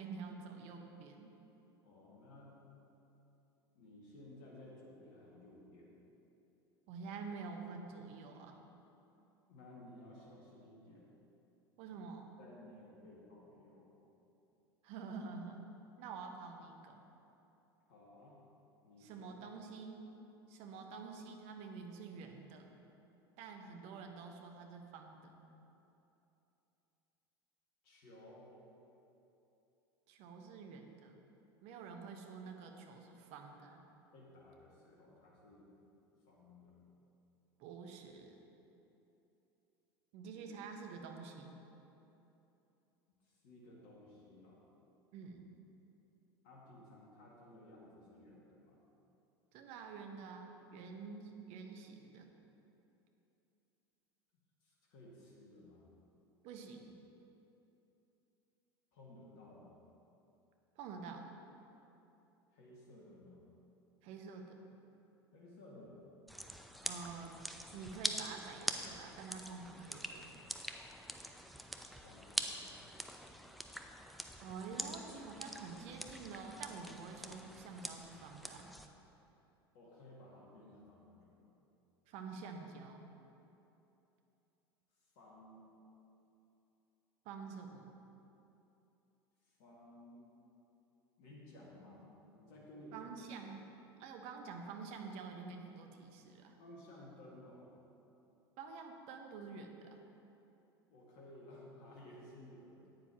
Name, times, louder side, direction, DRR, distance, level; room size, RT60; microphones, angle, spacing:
voice 1, 0.0-1.3 6.9-8.6 11.8-12.3 14.8-15.6 16.0-17.0 19.0-20.0 20.5-22.7 23.4-25.3 30.1-31.2 31.6-33.8 37.6-38.3 40.1-41.6 45.1-45.5 49.5-52.3 56.4-57.0 60.7-61.3 64.0-64.6 66.8-67.4 67.7-70.2 74.4-78.7 82.1-83.1 87.2-87.9 92.9-93.6 94.0-96.5 98.6-100.0, right 5 dB, 50° right, 3 dB, 1.3 m, -48 dB
voice 2, 1.8-2.6 3.7-6.0 9.5-11.1 11.9-12.0 12.4-13.9 17.9-18.4 18.8-19.6 27.8-28.5 34.1-35.7 36.3-36.8 40.3-40.4 43.2-44.6 46.4-48.8 54.6-55.9 58.9-59.8 62.5-63.4 65.3-66.0 71.7-72.8 79.7-81.4 85.0-85.7 89.4-90.4 91.2-93.0 96.6-97.7 100.9-102.9, left 1 dB, 55° left, -4 dB, 2.2 m, -57 dB
sound 1, 66.3-78.9, equal, ahead, 0.7 m, -45 dB
14.0 x 9.7 x 3.0 m, 2.9 s
figure-of-eight pair, 80°, 14 cm